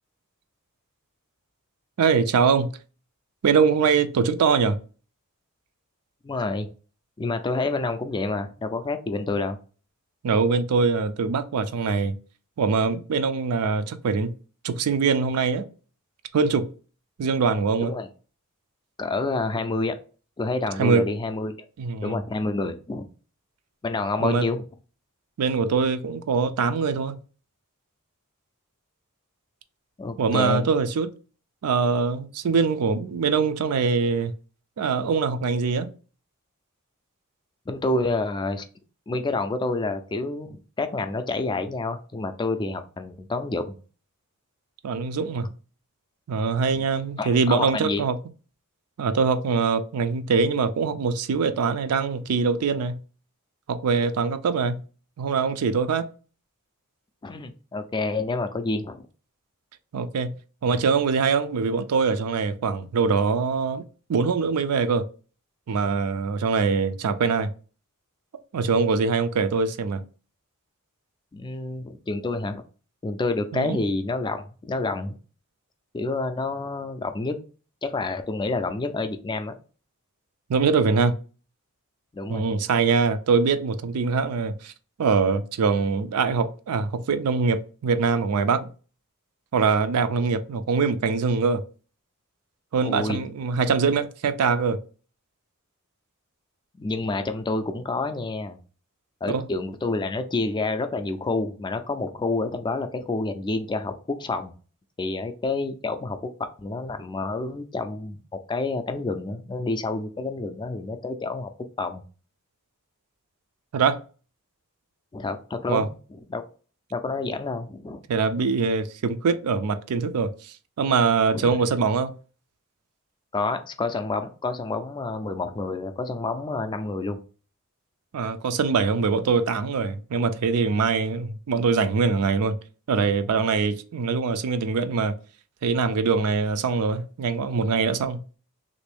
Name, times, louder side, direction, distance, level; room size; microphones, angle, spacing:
voice 1, 2.0-2.7 3.4-4.8 10.2-12.2 12.6-14.3 14.6-15.7 16.3-16.7 17.2-17.9 20.8-21.1 21.8-22.2 24.2-24.5 25.4-27.2 30.2-31.1 31.6-34.3 34.8-35.9 44.8-45.5 46.3-48.2 49.0-53.0 53.7-54.8 55.2-56.0 59.9-60.3 60.6-63.8 64.1-65.1 65.7-67.5 68.5-70.0 73.5-73.8 80.5-81.2 82.3-84.7 85.0-88.7 89.5-91.6 92.7-94.8 99.3-99.5 113.7-114.0 115.7-115.9 118.1-122.2 128.1-132.6 132.9-135.1 135.6-138.2, right 5 dB, 80° right, 0.4 m, -23 dB
voice 2, 6.2-6.7 7.2-9.6 17.8-18.1 19.0-20.0 20.4-21.6 22.0-23.1 23.8-24.6 30.0-30.6 37.7-38.6 39.1-43.8 47.2-48.0 57.2-59.1 71.3-72.6 73.0-75.2 75.9-77.4 77.8-79.6 82.1-82.6 92.8-93.2 96.8-98.6 99.2-104.5 105.0-111.5 111.8-112.0 115.1-115.9 116.3-116.4 116.9-118.0 121.3-121.6 123.3-127.2, left 3 dB, 20° left, 0.3 m, -28 dB
3.3 x 2.6 x 3.3 m
head